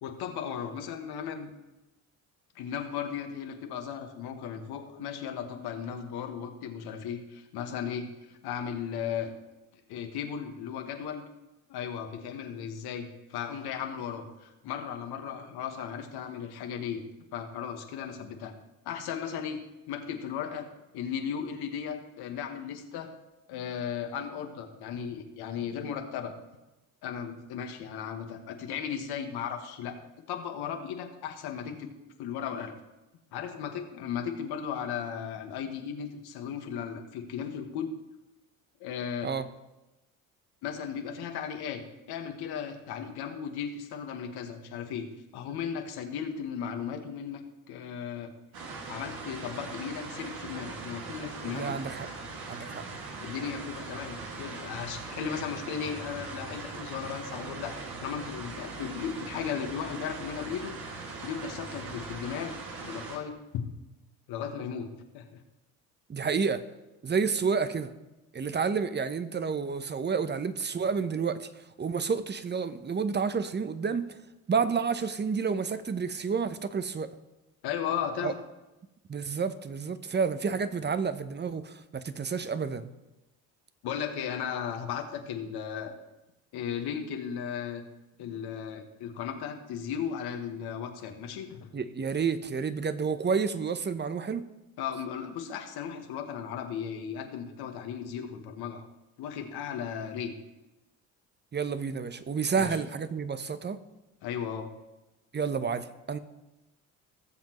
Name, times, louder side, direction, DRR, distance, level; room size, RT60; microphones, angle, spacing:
voice 1, 0.0-1.5 2.6-9.3 9.9-11.2 11.7-17.0 17.3-18.5 18.9-19.6 19.9-20.7 20.9-23.1 23.5-26.3 27.0-30.0 30.3-31.9 32.2-32.7 33.3-37.9 38.8-39.3 40.6-41.8 42.1-45.1 45.3-48.3 48.9-51.8 53.2-60.8 61.2-63.6 64.3-65.3 77.6-78.4 83.8-86.0 86.5-87.8 88.2-91.7 94.8-98.8 99.2-100.3 102.6-102.8 104.2-104.7, left 8 dB, 70° left, 5 dB, 1.6 m, -36 dB
sound 1, 48.5-63.2, right 3 dB, 65° right, 2.3 m, -40 dB
voice 2, 51.5-52.1 52.5-52.8 66.1-66.6 67.0-67.9 68.3-71.5 71.8-74.1 74.5-77.1 78.2-78.3 79.1-82.9 91.7-94.4 101.5-103.8 105.3-106.2, right 5 dB, 25° right, 12 dB, 0.9 m, -30 dB
18.5 x 7.3 x 3.1 m, 1.0 s
hypercardioid pair, 65°, 40 cm